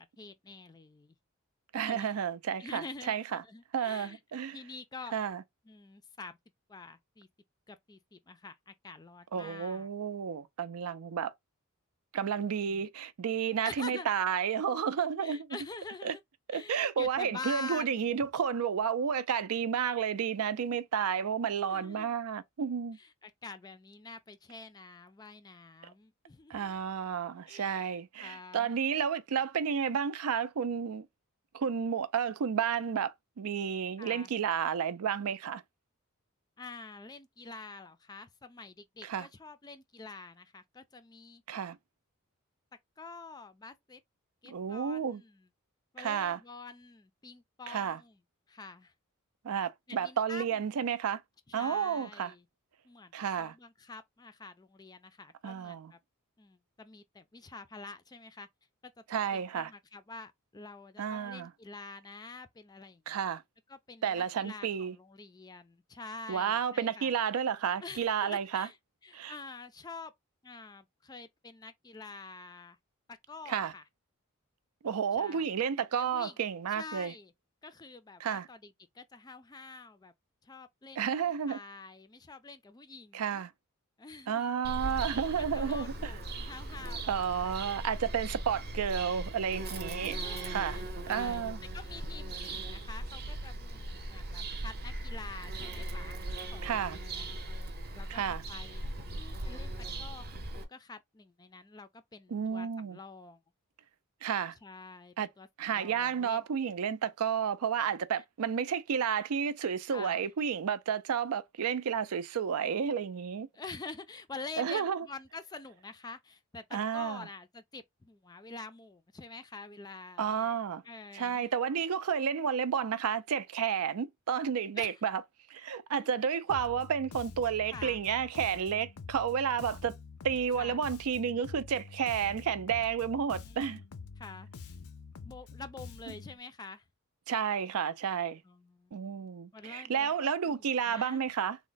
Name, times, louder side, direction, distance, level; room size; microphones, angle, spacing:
voice 1, 0.2-1.2 1.8-2.1 2.6-4.2 4.5-5.1 5.7-6.4 6.7-7.3 7.7-9.9 12.7-12.9 13.6-14.1 15.2-16.2 16.5-18.1 21.7-22.1 23.0-26.8 27.5-28.7 34.0-34.3 36.6-41.4 43.0-44.0 44.4-45.5 45.9-48.2 48.5-48.9 49.9-50.6 51.5-52.5 52.8-56.0 56.4-58.5 58.8-63.2 63.7-67.1 67.8-68.8 69.0-70.1 70.4-72.8 73.1-73.8 75.1-75.5 76.0-76.4 76.7-77.3 77.6-80.1 80.4-83.4 84.0-84.5 84.9-87.6 90.0-91.4 91.7-96.2 96.5-97.3 97.9-98.2 98.5-99.7 100.0-103.4 104.6-106.4 108.1-108.2 109.9-110.3 113.5-120.5 120.8-121.5 124.8-125.0 126.0-126.1 127.7-128.1 130.6-130.8 133.2-133.7 134.2-134.7 135.2-136.8 138.4-139.0 139.5-141.2, left 3 dB, 20° left, 0.4 m, -47 dB
voice 2, 1.7-3.4 3.7-4.6 5.1-5.4 9.3-11.3 12.1-15.5 16.0-16.2 16.5-23.0 26.5-31.1 31.5-35.6 39.0-39.3 41.5-41.8 44.5-45.2 46.0-46.4 47.7-48.0 49.4-51.2 51.5-52.3 53.1-53.5 55.4-55.9 59.1-59.7 61.0-61.5 63.1-63.4 64.0-64.9 66.3-68.7 69.1-69.3 73.5-73.7 74.8-77.1 78.2-78.5 81.0-81.6 83.1-83.5 84.3-86.1 87.1-90.1 90.4-90.8 91.1-91.6 96.6-97.0 98.1-98.4 102.3-103.0 104.2-104.5 105.2-105.3 105.6-113.5 114.6-115.1 116.7-117.3 120.2-120.8 121.1-125.2 125.5-130.0 130.2-133.8 137.3-138.4 138.9-141.6, right 7 dB, 85° right, 0.4 m, -31 dB
Bird vocalization bird call bird song, 84.6-100.6, right 1 dB, 45° right, 0.7 m, -39 dB
Bass guitar, 126.5-136.4, left 5 dB, 75° left, 0.5 m, -47 dB
3.6 x 2.1 x 3.9 m
head